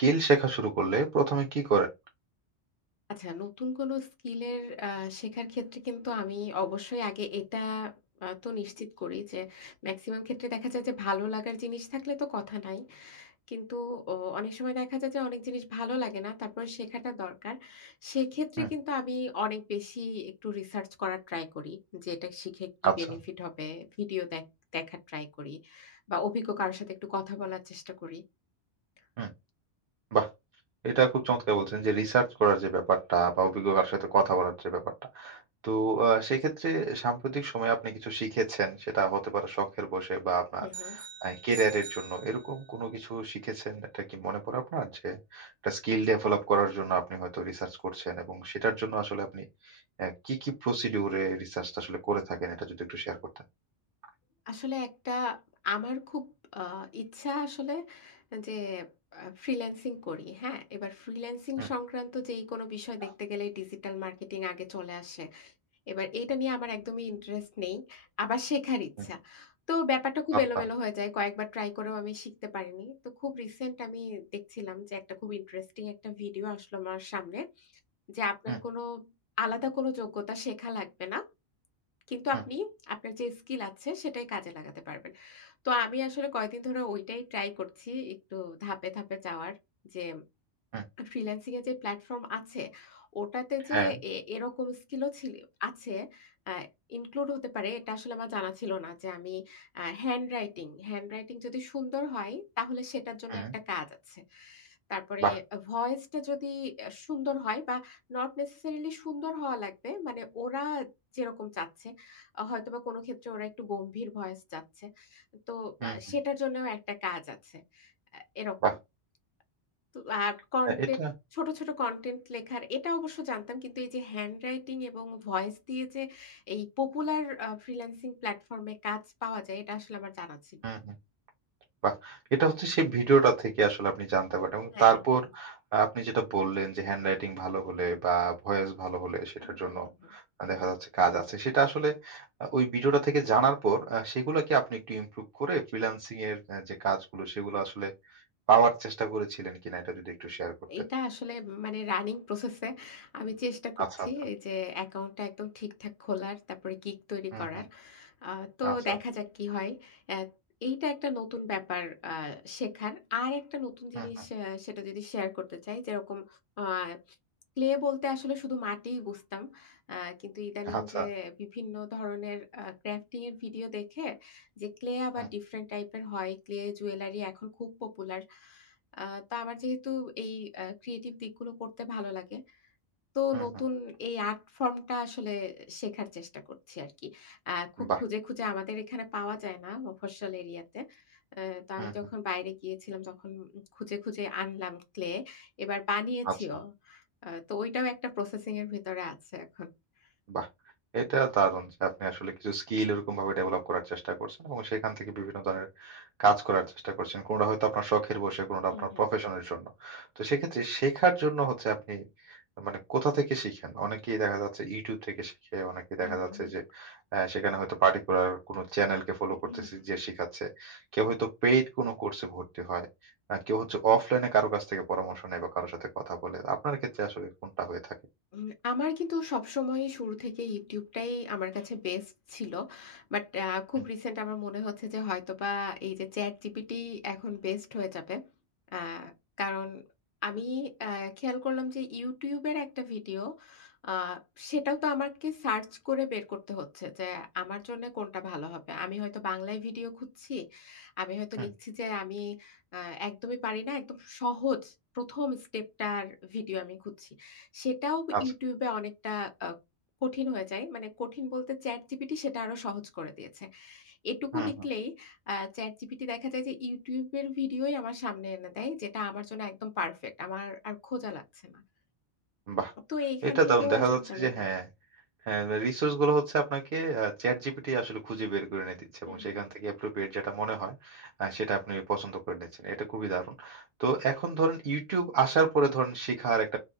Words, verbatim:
Skill শেখা শুরু করলে প্রথম এ কি করেন? আচ্ছা, নতুন কোনো স্কিলের আ শেখার ক্ষেত্রে কিন্তু আমি অবশ্যই আগে এটা আ তো নিশ্চিত করি যে মেক্সিমাম ক্ষেত্রে দেখা যায় যে ভালো লাগার জিনিস থাকলে তো কথা নাই। কিন্তু ও অনেক সময় দেখা যায় যে অনেক জিনিস ভালো লাগে না। তারপরে শেখাটা দরকার। সেক্ষেত্রে হুম, কিন্তু আমি অনেক বেশি একটু রিসার্চ করার ট্রাই করি। যে এটা শিখে কি আচ্ছা। বেনিফিট হবে। ভিডিও দেখ দেখার ট্রাই করি বা অভিজ্ঞ কারো সাথে একটু কথা বলার চেষ্টা করি। হুম, বাহ! এটা খুব চমৎকার বলছেন যে রিসার্চ করার যে ব্যাপারটা বা অভিজ্ঞ কারো সাথে কথা বলার যে ব্যাপারটা। তো আ সেক্ষেত্রে সাম্প্রতিক সময়ে আপনি কিছু শিখেছেন, সেটা হতে পারে শখের বশে বা আপনার হু, হু। আ ক্যারিয়ারের জন্য। এরকম কোনো কিছু শিখেছেন? এটা কি মনে পড়ে আপনার? যে একটা স্কিল ডেভেলপ করার জন্য আপনি হয়তো রিসার্চ করছেন এবং সেটার জন্য আসলে আপনি অ্যা কি, কি প্রসিডিউর এ রিসার্চটা আসলে করে থাকেন? এটা যদি একটু শেয়ার করতেন। আসলে একটা আমার খুব আ ইচ্ছা আসলে যে আ ফ্রিল্যান্সিং করি। হ্যাঁ? এবার ফ্রিল্যান্সিং হুম, সংক্রান্ত যেই কোনো বিষয় দেখতে গেলে ডিজিটাল মার্কেটিং আগে চলে আসে। এবার এইটা নিয়ে আমার একদমই ইন্টারেস্ট নেই। আবার শেখার হুম, ইচ্ছা। তো ব্যাপারটা খুব আচ্ছা। এলোমেলো হয়ে যায়। কয়েকবার ট্রাই করেও আমি শিখতে পারিনি। তো খুব রিসেন্ট আমি দেখছিলাম যে একটা খুব ইন্টারেস্টিং একটা ভিডিও আসলো আমার সামনে। যে আপনার হুম, কোনো আলাদা কোনো যোগ্যতা শেখা লাগবে না। কিন্তু হুম, আপনি আপনার যে স্কিল আছে সেটাই কাজে লাগাতে পারবেন। তো আমি আসলে কয়েকদিন ধরে ওইটাই ট্রাই করছি একটু ধাপে, ধাপে যাওয়ার যে হুম। ফ্রিল্যান্সিং এর যে প্ল্যাটফর্ম আছে ওটাতে যে হ্যাঁ, এ এরকম স্কিলও ছিল আছে আ ইনক্লুড হতে পারে এটা আসলে আমার জানা ছিল না যে আমি আ হ্যান্ড রাইটিং, হ্যান্ড রাইটিং যদি সুন্দর হয় তাহলে সেটার জন্য হুম, একটা কাজ আছে। তারপরে বাহ! আ ভয়েসটা যদি আ সুন্দর হয় বা নট নেসেসারিলি সুন্দর হওয়া লাগবে। মানে ওরা যেরকম চাচ্ছে, আ হয়তোবা কোনো ক্ষেত্রে ওরা একটু গম্ভীর ভয়েস চাচ্ছে। তো আ হুম, হুম, সেটার জন্যও একটা কাজ আছে। আ এরকম। বাহ! তো আর হ্যাঁ, কনটেন্ট এটা ছোট, ছোট কনটেন্ট লেখার এটা অবশ্য জানতাম। কিন্তু এই যে হ্যান্ড রাইটিং এবং ভয়েস দিয়ে যে এই পপুলার আ ফ্রিল্যান্সিং প্ল্যাটফর্ম এ কাজ পাওয়া যায় এটা আসলে আমার জানা ছিল হুম, না। হুম, বাহ! এটা হচ্ছে সেই ভিডিওটা থেকে আসলে আপনি জানতে পারেন এবং হ্যাঁ, তারপর হ্যাঁ। আ আপনি যেটা বললেন যে হ্যান্ড রাইটিং ভালো হলে বা ভয়েস ভালো হলে হুম, সেটার হুম, জন্য হুম, হুম। আ দেখা যাচ্ছে কাজ আছে। সেটা আসলে আ ওই ভিডিওটা থেকে জানার পর আ সেগুলা কি আপনি একটু ইমপ্রুভ করে ফ্রিল্যান্সিং এর অ্যা যে কাজগুলো সেগুলো আসলে পাওয়ার চেষ্টা করেছিলেন কিনা এটা যদি একটু শেয়ার করতেন? এটা আসলে মানে রানিং প্রসেস এ আমি চেষ্টা আচ্ছা, করছি আচ্ছা। এই যে অ্যাকাউন্টটা একদম ঠিকঠাক খোলার, তারপরে গিগ তৈরি হুম, করার। হুম। আ তো আচ্ছা। দেখা যাক কি হয়। অ্যা এইটা একটা নতুন ব্যাপার আ শেখার। আর একটা নতুন হুম, জিনিস হুম, আ সেটা যদি শেয়ার করতে চাই যেরকম আ ক্লে বলতে আসলে শুধু মাটিই বুঝতাম। আ কিন্তু ইদানিং আচ্ছা। যে বিভিন্ন ধরনের আ ক্রাফটিং এর ভিডিও দেখে যে ক্লে আবার হুম, ডিফারেন্ট টাইপের হয়। ক্লে জুয়েলারি এখন খুব পপুলার। আ তো আমার যেহেতু এই আ ক্রিয়েটিভ দিকগুলো করতে ভালো লাগে। তো হুম, হুম। নতুন এই আর্ট ফর্মটা আসলে শেখার চেষ্টা করছি আরকি। আ খুব বাহ! খুঁজে, খুঁজে আমাদের এখানে পাওয়া যায় না মফস্বল এরিয়াতে। আ তো আমি হুম, হুম। যখন বাইরে গিয়েছিলাম তখন উম খুঁজে, খুঁজে আনলাম ক্লে। এবার আচ্ছা। বানিয়েছিও। আ তো ওইটাও একটা প্রসেসিং এর ভেতরে আছে এখন। বাহ! এটা দারুণ যে আপনি আসলে কিছু স্কিল এরকমভাবে ডেভেলপ করার চেষ্টা করছেন এবং সেখান থেকে বিভিন্ন ধরনের কাজ করার চেষ্টা করছেন। কোনটা হয়তো আপনার শখের বশে, কোনটা হুম, আপনার হুম। প্রফেশনের জন্য। তো সেক্ষেত্রে শেখার জন্য হচ্ছে আপনি মানে কোথা থেকে শিখেন? অনেকেই দেখা যাচ্ছে YouTube থেকে শিখে, অনেকেই হুম, দেখা যাচ্ছে হুম। যে অ্যা সেখানে হয়তো পার্টিকুলার কোনো চ্যানেলকে ফলো হুম, করতেছে হুম। যে শিখাচ্ছে। কেউ হয়তো পেইড কোনো কোর্সে ভর্তি হয়। আ কেউ হচ্ছে অফলাইনে কারো কাছ থেকে পরামর্শ নেয় বা কারো সাথে কথা বলে। আপনার ক্ষেত্রে আসলে কোনটা হয়ে থাকে? উম আমার কিন্তু সবসময়ই শুরু থেকে YouTube টাই আমার কাছে বেস্ট ছিল। বাট আ খুব হুম, রিসেন্ট আমার মনে হচ্ছে যে হয়তোবা এই যে ChatGPT এখন বেস্ট হয়ে যাবে। আ কারণ আমি আ খেয়াল করলাম যে YouTube এর একটা ভিডিও আ সেটাও তো আমাকে সার্চ করে বের করতে হচ্ছে যে আমার জন্যে কোনটা ভালো হবে। আমি হয়তো বাংলায় ভিডিও খুঁজছি। আমি হয়তো হুম, লিখছি যে আমি আ একদমই পারি না। একদম সহজ প্রথম স্টেপটার ভিডিও আমি খুঁজছি। সেটাও আচ্ছা। YouTube এ অনেকটা আ কঠিন হয়ে যায়। মানে কঠিন বলতে ChatGPT সেটা আরো সহজ করে দিয়েছে। এটুকু হুম, হুম, লিখলেই আ ChatGPT দেখা যায় যে YouTube এর ভিডিওই আমার সামনে এনে দেয়, যেটা আমার জন্য একদম পারফেক্ট। আমার আর খোঁজা লাগছে না। বাহ! তো এইখান এটা দারুণ। থেকেও দেখা যাচ্ছে যে মানে হ্যাঁ, হ্যাঁ, রিসোর্স গুলো হচ্ছে আপনাকে আ ChatGPT আসলে খুঁজে বের করে এনে দিচ্ছে এবং হুম, হুম, সেখান থেকে appropriate যেটা মনে হয় আ সেটা আপনি পছন্দ করে নিচ্ছেন। এটা খুবই দারুণ। তো এখন ধরেন YouTube আসার পরে ধরেন শেখার একটা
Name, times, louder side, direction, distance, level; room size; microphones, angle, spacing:
voice 1, 0.0-1.9 18.6-18.7 22.8-23.1 29.2-29.3 30.1-30.3 30.8-53.2 61.6-61.7 63.0-63.1 78.5-78.6 90.7-90.8 93.7-93.9 103.3-103.5 105.2-105.4 115.8-116.0 118.6-118.7 120.7-121.1 130.6-130.9 131.8-150.5 153.8-154.1 157.3-157.4 158.6-159.0 164.0-164.2 170.7-171.1 175.2-175.3 183.3-183.4 187.8-188.0 191.8-191.9 196.3-196.4 200.3-200.5 200.9-222.9 223.3-227.9 251.4-251.5 258.1-258.2 264.3-264.5 272.5-272.7 273.2-274.7 275.2-286.6, right 5 dB, 60° right, 0.8 m, -29 dB
voice 2, 3.1-7.9 8.2-22.7 23.0-28.2 40.6-41.0 54.5-65.5 65.9-77.5 78.1-79.1 79.4-81.3 82.1-89.6 89.9-90.2 91.0-110.9 111.1-117.9 118.4-118.6 119.9-121.0 121.3-130.4 134.7-134.9 139.4-139.9 150.7-160.3 160.6-167.0 167.6-182.4 183.1-186.4 186.7-191.0 191.3-199.7 208.7-209.0 216.0-216.5 219.4-219.7 228.3-238.3 238.7-239.8 240.2-259.6 260.0-271.6 272.9-274.5 279.0-279.5, left 5 dB, 60° left, 0.7 m, -35 dB
sound 1, 40.7-42.9, right 7 dB, 30° right, 0.6 m, -45 dB
2.6 x 2.5 x 3.4 m
omnidirectional pair, 1.1 m